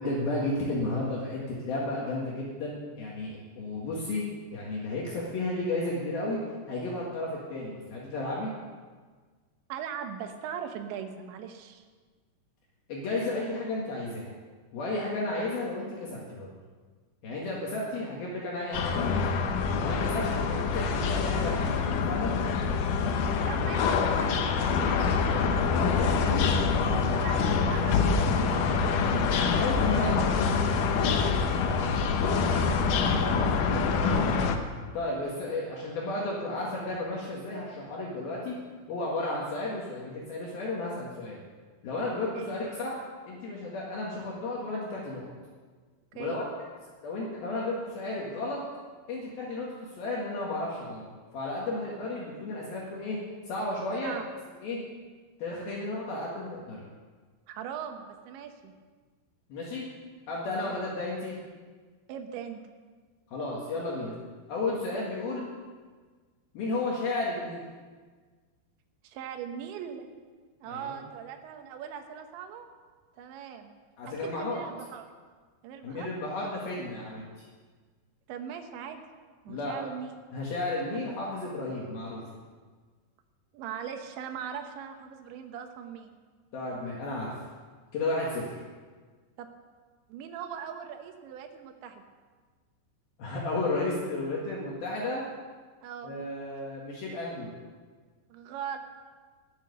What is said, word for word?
عندك بقى جي تي إيه النهارده في حته لعبه جامده جدا يعني. وبصي يعني اللي هيكسب فيها دي جايزه كبيره قوي، هيجيبها الطرف الثاني. مستعد تلعبي؟ العب بس تعرف الجايزه معلش. الجايزه اي حاجه انت عايزاها، واي حاجه انا عايزها لو انت كسبتي برضه. يعني انت لو كسبتي هجيب لك انا اي حاجه، لو انا كسبت انت هتجيب لي اي حاجه. فاهمة؟ طب ماشي خلاص. بس عايزين نلعب. لازم نلعب. طيب بس إيه، عشان تبقى اقدر تبقى عارفه اللعبه ماشيه ازاي هشرحها لك دلوقتي. هو عباره عن سؤال وسؤال، انت تسالي سؤال وانا هسال سؤال. لو انا جاوبت سؤالك صح انت مش هت... انا مش هاخد نقط ولا انت تاخدي نقط. ولو اوكي. لو انت لو انا جاوبت سؤالك غلط انت بتاخدي نقطه السؤال لان انا ما بعرفش اجاوب. فعلى قد ما تقدري بتكون الاسئله تكون ايه صعبه شويه، بس ايه تاخدي نقطه على قد ما تقدري. حرام بس ماشي. ماشي. ابدا انا ولا تبدا انت؟ ابدأ انت. خلاص يلا بينا. اول سؤال بيقول: مين هو شاعر النيل؟ شاعر النيل. اه انت ايوه. بدأتها من اولها اسئله صعبه. تمام. عايز اكيد اجمع امير نقط. البحار. امير امير البحار. البحار ده فيلم يا حبيبتي. طب ماشي عادي. ما هو شاعر لا، النيل. شاعر النيل حافظ ابراهيم معروف. معلش انا ما اعرفش انا حافظ ابراهيم ده اصلا مين. طيب ما انا عارف. كده واحد صفر. طب مين هو اول رئيس للولايات المتحده؟ اول رئيس للولايات المتحده اه. آه، ميشيل انجلو. غلط.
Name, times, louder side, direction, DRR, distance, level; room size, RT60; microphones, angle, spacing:
voice 1, 0.0-6.4 6.7-8.5 12.9-14.3 14.7-16.5 17.2-19.4 19.8-22.3 25.7-26.5 29.5-30.8 34.9-38.6 38.9-41.4 41.8-45.3 46.2-46.4 47.0-48.6 49.1-51.1 51.3-53.2 53.5-54.2 54.6-54.8 55.4-56.8 59.5-59.9 60.3-61.4 63.3-64.2 64.5-65.5 66.5-67.6 70.7-71.0 74.0-74.6 75.8-77.2 79.5-79.8 80.3-82.2 86.5-87.5 87.9-88.6 93.2-95.2 96.0-97.5, left 2 dB, 65° left, -4 dB, 3.4 m, -33 dB
voice 2, 9.7-11.8 23.5-25.0 27.1-28.5 31.7-32.7 33.2-34.5 42.3-42.5 46.2-46.4 54.0-54.3 57.5-58.7 60.5-60.7 62.1-62.6 69.0-70.1 70.6-72.7 73.2-73.7 74.1-75.1 75.6-76.1 78.3-79.0 79.5-80.2 80.9-81.1 83.5-86.1 89.4-89.5 90.1-92.0 95.8-96.2 98.3-98.8, right 8 dB, 85° right, 6 dB, 3.4 m, -40 dB
sound 1, 18.7-34.6, left 5 dB, 80° left, 1.8 m, -26 dB
19.0 x 7.5 x 6.6 m, 1.5 s
omnidirectional pair, 5.1 m